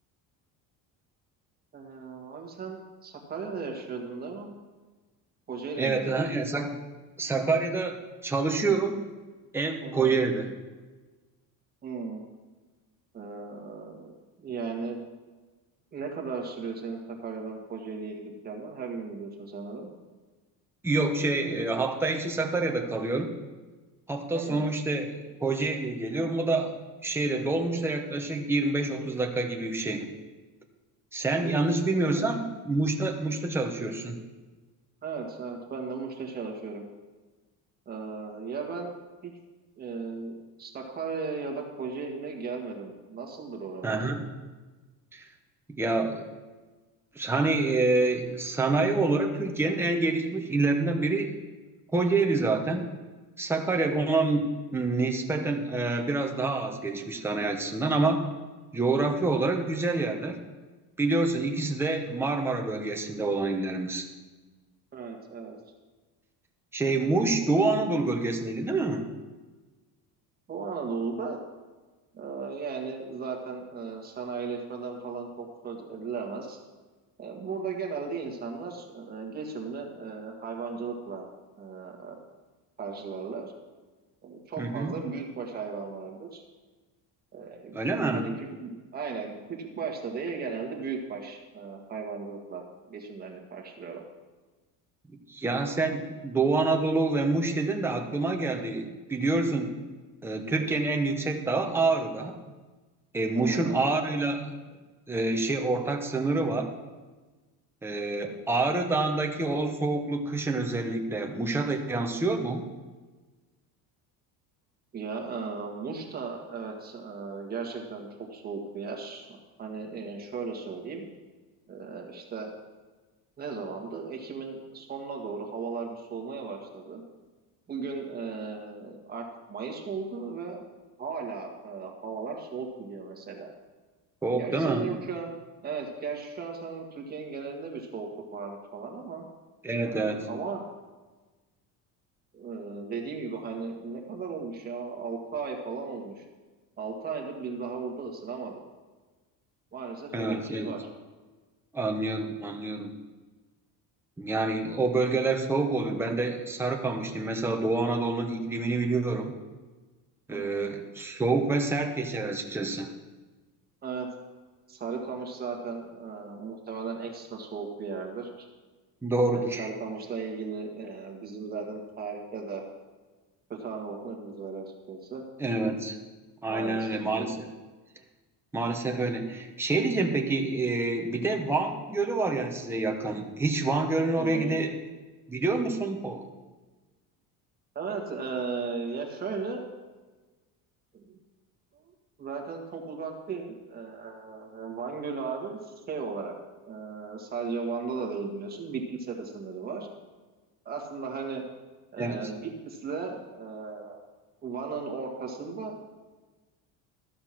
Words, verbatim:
Ee, Abi sen Sakarya'da yaşıyordun değil mi? Kocaeli'de Evet, miydi? aynen. Sak- Sakarya'da çalışıyorum. Hı Ev hı. Kocaeli'de. Hmm. Ee, Yani ne kadar sürüyor senin Sakarya'dan Kocaeli'ye gidip gelmen? Her gün gidiyorsun sanırım. Yok şey e, hafta içi Sakarya'da kalıyorum. Hafta sonu Hmm. işte Kocaeli'ye geliyorum. O da şeyle dolmuşla yaklaşık yirmi beş otuz dakika gibi bir şey. Sen yanlış İyiymiş. bilmiyorsam Muş'ta, Muş'ta çalışıyorsun. Evet, evet. Ben de Muş'ta çalışıyorum. Ee, Ya ben hiç e, Sakarya'ya ya da Kocaeli'ne gelmedim. Nasıldır Hı oralar? hı. Ya hani e, sanayi olarak Türkiye'nin en gelişmiş illerinden biri Kocaeli zaten. Sakarya ona nispeten e, biraz daha az gelişmiş sanayi açısından ama coğrafi olarak güzel yerler. Biliyorsun ikisi de Marmara bölgesinde olan illerimiz. Evet, evet. Şey Muş Doğu Anadolu bölgesindeydi değil mi? O Anadolu'da e, yani zaten e, sanayileşmeden falan çok söz edilemez. E, Burada genelde insanlar e, geçimini e, hayvancılıkla e, karşılarlar. E, Hı Çok hı. fazla büyükbaş hayvan vardır. E, Öyle mi? Yani küçük, aynen küçük başta değil genelde büyükbaş e, hayvancılıkla geçimlerini karşılıyorlar. Ya sen Doğu Anadolu ve Muş dedin de aklıma geldi. Biliyorsun e, Türkiye'nin en yüksek dağı Ağrı Dağı. E, Hı Muş'un hı. Ağrı'yla e, şey ortak sınırı var. E, Ağrı Dağı'ndaki o soğukluk kışın özellikle Muş'a da yansıyor mu? Ya e, Muş da evet e, gerçekten çok soğuk bir yer. Hani e, şöyle söyleyeyim e, işte ne zamandı? Ekim'in sonuna doğru havalar bir soğumaya başladı. Bugün e, artık Mayıs oldu ve hala e, havalar soğuk gidiyor mesela. Soğuk Gerçi değil mi? sanırım şu an evet gerçi şu an sanırım Türkiye'nin genelinde bir soğukluk varmış falan ama e, Evet, evet. ama e, dediğim gibi hani ne kadar olmuş ya altı ay falan olmuş. altı aydır biz daha burada ısınamadık. Maalesef öyle bir Evet, şey evet. var. Anlıyorum, anlıyorum. Yani o bölgeler soğuk oluyor. Ben de Sarıkamışlıyım. Mesela Doğu Anadolu'nun iklimini biliyorum. Hı hı. E, soğuk ve sert geçer açıkçası. Evet. Sarıkamış zaten e, muhtemelen ekstra soğuk bir yerdir. E, Doğrudur. Sarıkamış'la ilgili e, bizim zaten tarihte de kötü anılarımız var açıkçası. Evet. Aynen öyle Maalesef ki. maalesef. Maalesef öyle. Şey diyeceğim peki e, bir de Van Gölü var yani size yakın. Hiç Van Gölü'nün Hı oraya hı. gide biliyor musun? O, Evet, e, ya şöyle zaten çok uzak değil. E, Van Gölü abi şey olarak e, sadece Van'da da değil biliyorsun. Bitlis'e de sınırı var. Aslında hani e, evet. Bitlis'le e, Van'ın ortasında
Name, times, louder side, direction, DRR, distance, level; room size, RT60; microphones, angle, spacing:
voice 1, 1.7-4.5 5.5-6.1 9.8-10.2 11.8-12.2 13.1-15.1 15.9-19.9 24.3-24.7 31.4-31.7 32.0-32.2 35.0-36.8 37.9-38.9 39.2-39.3 39.8-44.0 64.9-65.6 70.5-71.4 72.1-76.6 77.2-81.3 81.6-82.2 82.8-83.5 84.2-86.4 87.3-87.7 88.1-94.0 103.3-103.8 114.9-119.3 119.6-121.0 121.7-122.5 123.4-127.0 127.7-130.6 131.0-133.5 134.4-135.3 135.6-139.3 139.9-140.7 142.3-146.2 146.8-148.5 149.7-150.8 160.3-160.7 163.8-164.1 164.7-168.5 169.3-172.7 173.5-175.3 176.4-177.3 184.2-184.6 187.8-189.6 190.9-191.2 191.7-191.8 192.2-196.3 196.6-199.9 200.7-201.4 201.9-204.0 204.4-205.8, right 5 dB, 25° right, 0 dB, 1.8 m, -36 dB
voice 2, 5.8-6.7 7.2-8.0 8.2-9.0 9.5-10.5 20.8-23.3 24.1-26.8 27.0-30.1 31.1-34.2 43.8-44.2 45.1-45.3 45.7-46.2 47.1-51.3 51.9-52.8 53.4-58.2 58.7-60.4 61.0-64.1 66.7-69.1 84.6-84.9 87.7-88.3 95.3-99.8 100.2-102.4 103.1-104.5 105.1-106.7 107.8-112.7 134.2-134.9 139.6-140.3 150.1-150.7 151.7-152.9 154.2-159.4 160.3-162.9 169.0-169.7 175.4-176.0 176.4-177.5 178.5-184.8 185.3-186.3 202.0-202.2, right 3 dB, 5° right, 2 dB, 0.9 m, -27 dB
13.0 x 6.9 x 5.9 m, 1.3 s
cardioid pair, 160°, 36 cm